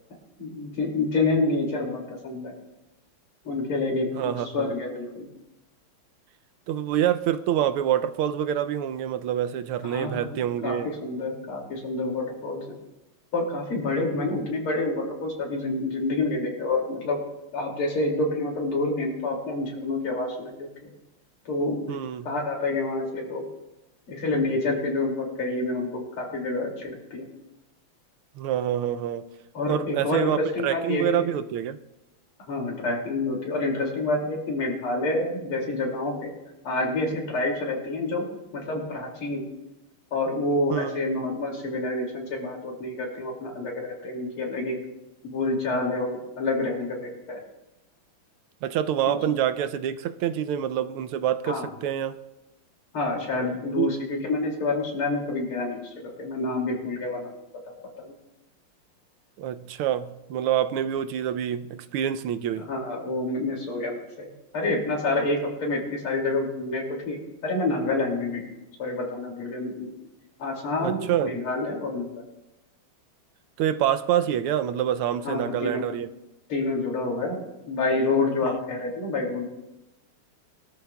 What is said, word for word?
Infinite nature बहुत पसंद है, उनके लिए हाँ एक हाँ हाँ। स्वर्ग है बिल्कुल। तो वो यार फिर तो वहां पे वाटरफॉल्स वगैरह भी होंगे, मतलब ऐसे झरने हाँ हाँ, बहते होंगे। काफी सुंदर काफी सुंदर वाटरफॉल्स हैं, और काफी बड़े, मैंने उतने बड़े वाटरफॉल्स कभी जिन- जिंदगी में नहीं देखे। और मतलब आप जैसे एक दो किलोमीटर दूर में हैं, तो आपने उन झरनों की आवाज सुनाई देती है। तो वो हम्म। कहा जाता है कि वहाँ से तो, इसीलिए नेचर के जो बहुत करीब है उनको काफी जगह अच्छी लगती है। हाँ हाँ हाँ हाँ। और और एक और ऐसे वहाँ पे इंटरेस्टिंग बात ट्रैकिंग ये भी वगैरह भी है, होती है क्या? हाँ ट्रैकिंग भी होती है, और इंटरेस्टिंग बात यह है कि मेघालय जैसी जगहों पे आज भी ऐसी ट्राइब्स रहती हैं जो मतलब प्राचीन, और वो हम्म। ऐसे नॉर्मल सिविलाइजेशन से बात बात नहीं करते, वो अपना अलग रहते हैं, उनकी अलग एक बोल चाल है और अलग रहने का तरीका है। अच्छा, तो वहाँ अपन जाके ऐसे देख सकते हैं चीजें, मतलब उनसे बात कर सकते हाँ हैं या? हाँ, शायद दूर से, क्योंकि मैंने इसके बारे में सुना है, मैं कभी गया नहीं उस जगह पे, मैं नाम भी भूल गया, वरना पता पता। अच्छा, मतलब आपने भी वो चीज़ अभी एक्सपीरियंस नहीं की हुई। हाँ वो मिस हो गया मुझसे। अरे इतना सारा, एक हफ्ते में इतनी सारी जगह घूमने को थी। अरे मैं नागालैंड में भी, सॉरी बताना भूल गया, आसाम, अच्छा, मेघालय और नागालैंड। तो ये पास पास ही है क्या, मतलब असम से हाँ हाँ, तीनों नागालैंड और ये? तीनों जुड़ा हुआ है बाई रोड, जो आप हम्म। कह रहे थे ना, बाई रोड।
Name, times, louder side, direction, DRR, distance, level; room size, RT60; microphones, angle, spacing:
voice 1, 0.4-2.5 3.4-5.3 9.8-10.2 10.6-12.8 13.3-17.2 17.5-20.9 21.5-21.8 22.3-23.4 24.1-27.3 29.6-30.3 30.5-31.3 32.5-36.3 36.6-38.2 38.5-39.5 40.1-44.8 45.2-47.4 49.1-49.2 51.4-51.7 52.9-57.3 58.0-58.1 60.7-60.8 62.7-68.5 68.8-69.9 70.4-72.2 75.2-75.9 76.5-77.4 77.7-79.4, left 2 dB, 80° left, -1 dB, 3.5 m, -28 dB
voice 2, 4.1-4.7 6.7-10.9 21.9-22.3 28.4-29.3 29.7-30.4 30.6-31.8 40.7-41.0 48.6-52.2 53.8-53.9 59.4-62.7 70.8-71.4 73.6-76.1 78.4-78.6, right 10 dB, 85° right, 11 dB, 1.5 m, -26 dB
22.0 x 13.0 x 2.3 m, 0.95 s
omnidirectional pair, 2.4 m